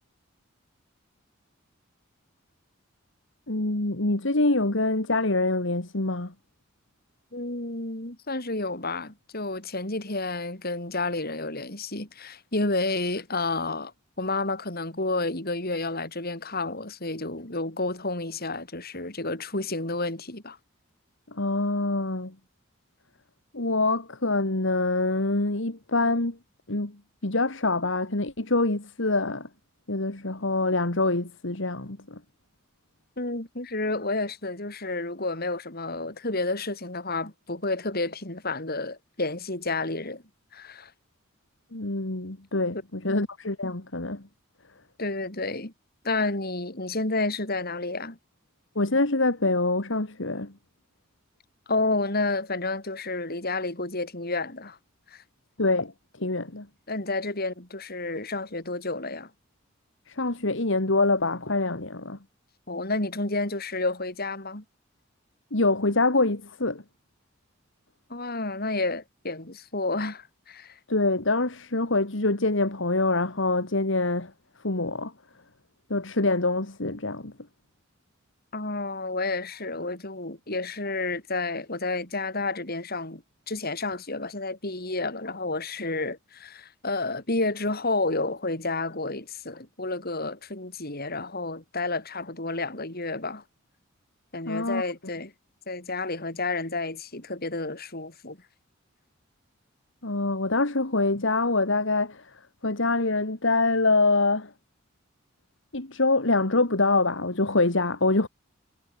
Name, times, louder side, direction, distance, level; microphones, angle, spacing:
voice 1, 3.5-6.3 21.3-22.3 23.5-26.4 26.7-27.0 27.2-29.5 29.9-32.2 41.7-44.2 48.8-50.5 55.6-55.9 56.2-56.7 60.1-62.2 65.5-66.8 70.9-74.3 74.6-75.1 75.9-77.3 94.5-94.8 100.0-102.2 102.6-104.5 105.7-108.3, left 2 dB, 65° left, 2.3 m, -25 dB
voice 2, 7.3-13.9 14.2-20.6 33.2-40.2 40.5-40.9 43.0-43.2 45.0-45.7 46.0-48.2 51.7-54.8 55.1-55.2 56.9-59.3 62.7-64.6 68.1-70.8 78.5-93.4 94.3-95.3 95.7-98.4, left 2 dB, 50° left, 5.6 m, -30 dB
head